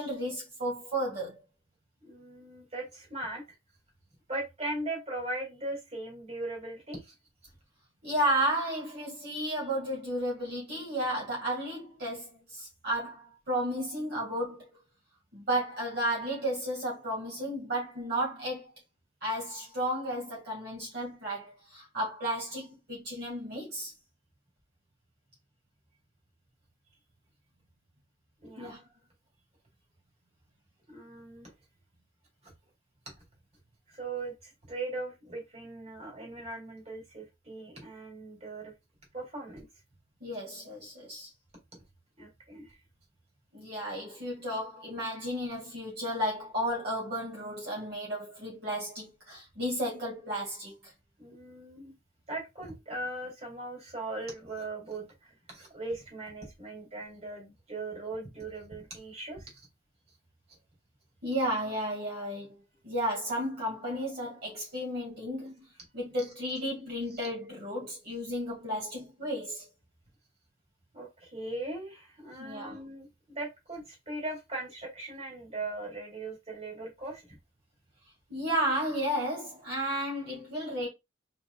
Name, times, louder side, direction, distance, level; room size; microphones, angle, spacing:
voice 1, 0.0-1.4 8.0-14.7 15.3-18.7 19.2-23.9 28.6-28.8 40.2-41.3 43.5-50.9 61.2-62.5 62.8-65.5 65.9-69.6 72.4-72.8 78.3-80.9, right 1 dB, 55° right, 1.9 m, -33 dB
voice 2, 2.0-3.4 4.3-7.1 28.4-28.8 30.9-31.5 32.4-32.5 33.9-38.7 39.1-39.7 42.2-42.8 51.2-51.9 52.3-59.7 70.9-77.4, right 2 dB, 35° right, 2.2 m, -39 dB
4.5 x 4.1 x 2.3 m
head